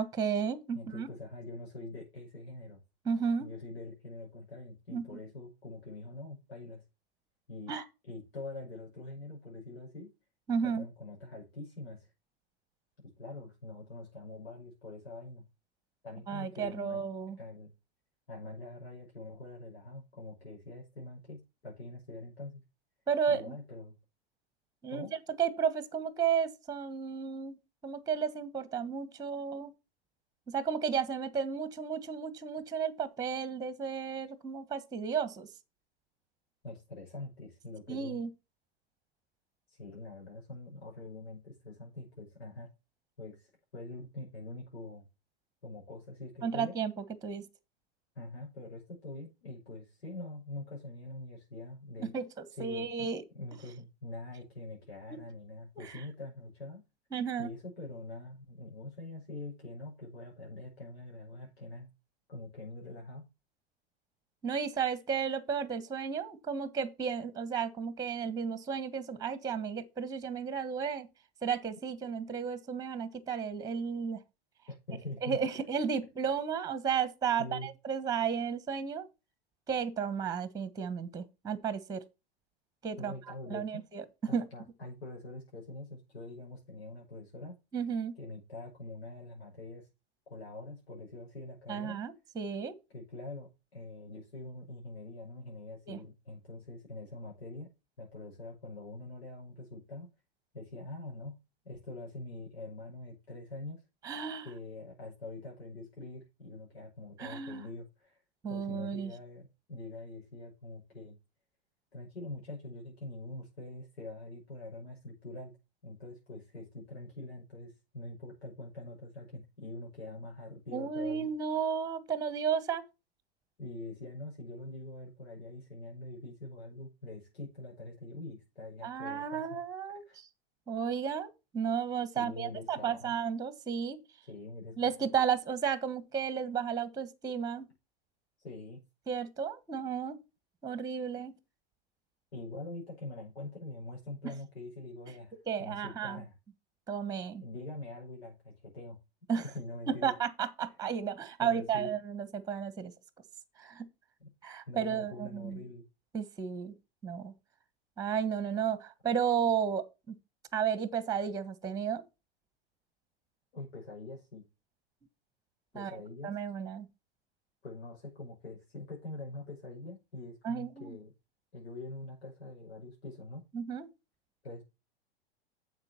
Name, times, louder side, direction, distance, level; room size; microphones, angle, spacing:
voice 1, 0.0-1.1 3.0-3.5 4.9-5.0 7.7-7.8 10.5-10.8 16.3-17.4 23.1-23.5 24.8-25.0 25.4-27.6 27.8-29.7 30.5-35.5 37.9-38.3 46.4-47.4 52.0-53.2 55.1-55.2 55.8-56.0 57.1-57.5 64.4-71.1 71.4-74.2 75.2-79.1 79.7-82.0 82.8-83.1 83.5-84.0 84.3-84.4 87.7-88.1 91.7-92.8 95.9-96.0 104.0-104.5 107.2-107.6 108.4-109.1 120.7-122.8 128.8-130.3 130.7-134.0 134.8-137.7 139.1-140.2 140.6-141.3 144.2-144.3 145.5-146.2 146.9-147.4 149.3-149.4 149.9-152.9 153.6-153.9 154.4-155.6 156.1-156.7 157.0-157.3 158.0-160.2 160.5-162.0 165.7-166.9 170.4-171.0 173.5-173.9, right 7 dB, 10° right, 1.3 m, -33 dB
voice 2, 0.7-2.8 3.4-6.8 7.5-7.7 8.0-10.1 10.6-12.1 13.0-15.4 16.0-17.0 17.4-17.7 18.3-22.6 23.3-23.9 24.9-25.1 36.6-38.2 39.7-42.7 43.2-45.0 45.6-46.7 48.1-52.1 52.5-53.1 53.3-56.8 57.4-61.9 62.3-63.3 74.7-75.4 77.4-77.7 83.0-83.8 84.3-87.6 88.2-89.9 90.3-92.0 92.9-97.7 98.0-100.1 100.5-101.4 101.6-103.8 104.4-108.2 108.5-111.2 111.9-115.5 115.8-121.3 123.6-129.5 130.0-130.2 132.1-133.1 134.3-135.1 138.4-138.8 142.3-146.3 147.4-149.0 149.4-150.1 151.4-151.9 154.2-154.3 154.7-155.8 163.5-164.5 165.7-166.4 167.6-171.1 171.5-173.4 174.4-174.6, left 2 dB, 75° left, 6.2 m, -44 dB
9.7 x 7.7 x 4.4 m
hypercardioid pair, 105°, 31 cm